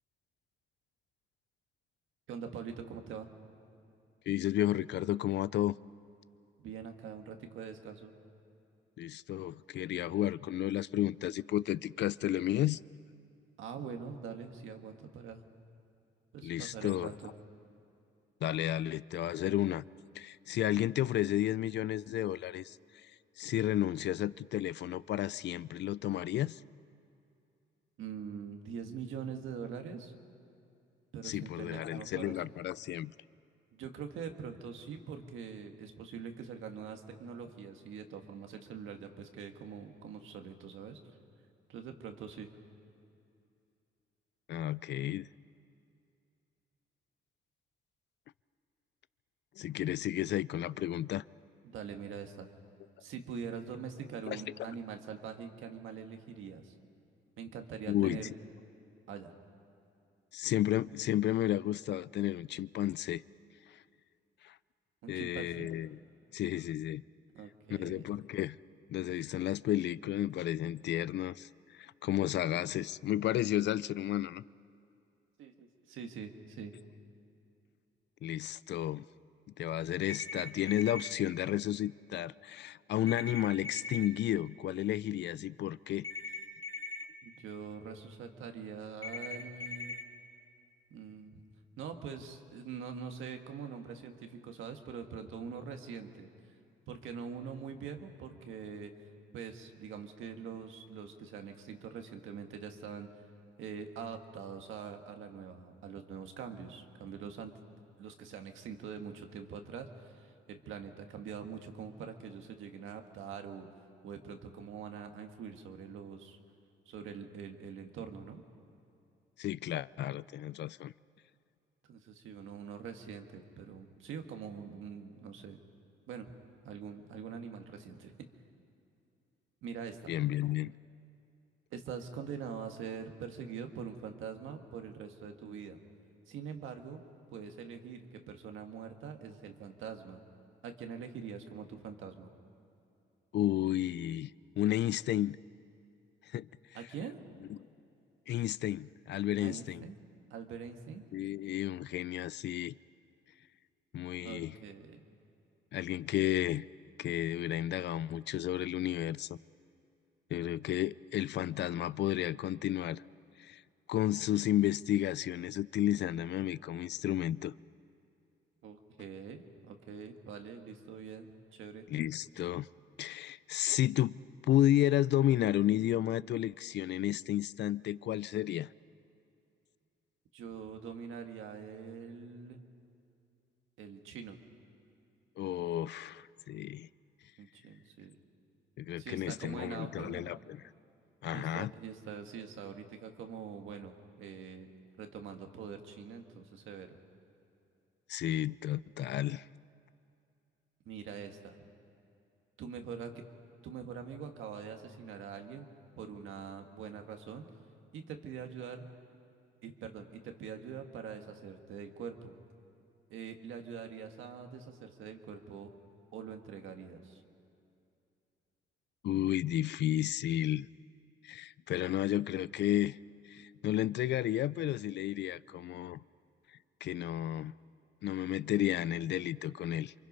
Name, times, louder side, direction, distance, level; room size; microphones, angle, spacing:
voice 1, 2.3-3.3 6.6-8.1 13.6-15.4 16.3-17.3 28.0-30.1 31.1-32.4 33.7-41.2 41.7-42.5 51.6-52.5 53.0-56.7 57.4-58.3 59.1-59.4 65.0-65.7 67.3-68.1 75.4-76.7 87.2-90.0 90.9-91.4 91.8-96.3 96.9-98.9 99.3-103.2 103.6-107.5 108.0-113.7 114.0-116.4 116.9-118.4 121.9-125.6 126.1-126.3 126.6-128.1 129.6-130.1 131.7-135.8 136.3-137.0 137.3-140.2 140.6-142.3 146.7-147.2 149.4-150.0 150.3-151.0 154.2-155.0 168.6-171.3 171.5-171.9 180.3-182.6 183.8-184.4 187.4-188.2 189.0-190.4 191.3-194.7 195.0-197.0 200.9-201.6 202.6-203.2 203.6-205.7 206.0-207.5 207.9-208.9 209.6-212.3 213.1-215.7 216.1-217.2, right 7 dB, 85° right, 1.7 m, -44 dB
voice 2, 4.3-5.8 9.0-12.8 16.4-17.1 18.4-19.8 20.1-22.8 23.4-26.6 31.2-33.1 44.5-45.3 49.6-51.2 54.3-54.4 57.9-58.3 60.3-63.2 63.7-63.8 64.4-64.6 65.1-66.0 66.3-67.0 67.7-68.6 68.9-74.4 78.2-79.1 79.6-86.1 119.4-120.9 130.1-130.7 143.3-144.3 144.6-145.4 146.3-146.5 147.5-147.6 148.3-149.9 151.1-152.7 153.9-154.5 155.7-156.7 157.0-159.4 160.3-163.0 163.4-163.6 163.9-167.5 171.9-172.7 173.0-174.2 174.4-178.7 185.4-186.9 188.8-190.6 191.2-191.7 198.1-199.5 219.0-220.7 221.2-223.0 223.3-226.0 226.8-227.5 228.0-229.9, left 12 dB, 60° left, 0.4 m, -32 dB
sound 1, 80.1-81.1 83.1-84.1 86.0-87.0 89.0-90.0, left 4 dB, 20° left, 2.5 m, -40 dB
28.0 x 24.0 x 5.5 m
cardioid pair, 90°, 20 cm